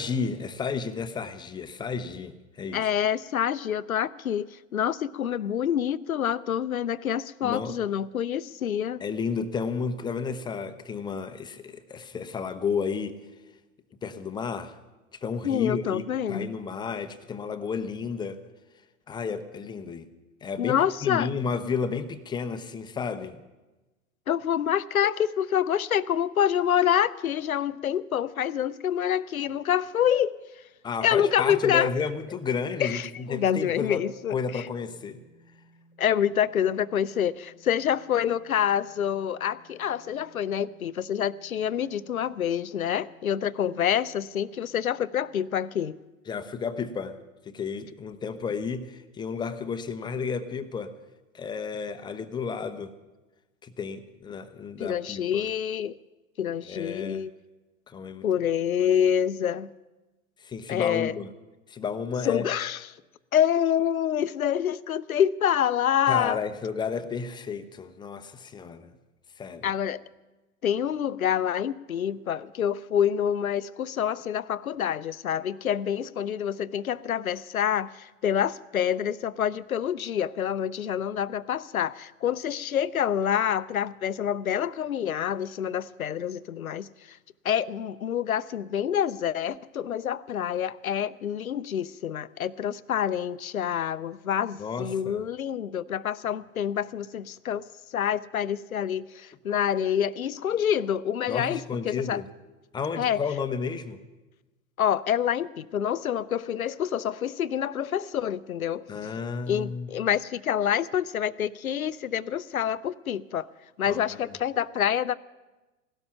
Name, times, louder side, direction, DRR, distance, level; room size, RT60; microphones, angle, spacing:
voice 1, 0.0-2.8 7.4-7.7 9.0-13.2 14.0-14.8 15.2-18.4 19.1-20.1 20.4-23.4 30.8-34.0 34.3-35.2 46.3-47.2 47.4-50.9 51.3-52.9 53.6-55.4 56.6-57.3 57.9-58.3 60.4-61.3 61.7-62.4 66.1-68.9 69.4-69.7 94.6-95.2 101.3-102.3 102.7-104.0 108.9-109.9 113.9-114.3, left 5 dB, 10° left, 10 dB, 0.6 m, -32 dB
voice 2, 2.7-9.0 15.4-16.5 20.6-21.3 24.3-30.4 31.0-31.9 32.8-34.6 36.0-46.0 54.8-56.0 56.4-57.3 58.2-59.7 60.7-61.2 62.2-62.8 63.3-66.4 69.6-70.0 70.6-87.2 87.4-97.7 97.9-102.2 103.0-103.2 104.8-108.9 109.5-113.5 113.8-115.1, left 9 dB, 85° left, 18 dB, 0.5 m, -27 dB
sound 1, 34.1-45.7, right 1 dB, 20° right, 5.0 m, -61 dB
16.5 x 12.5 x 5.8 m, 1.1 s
figure-of-eight pair, 95°, 41 cm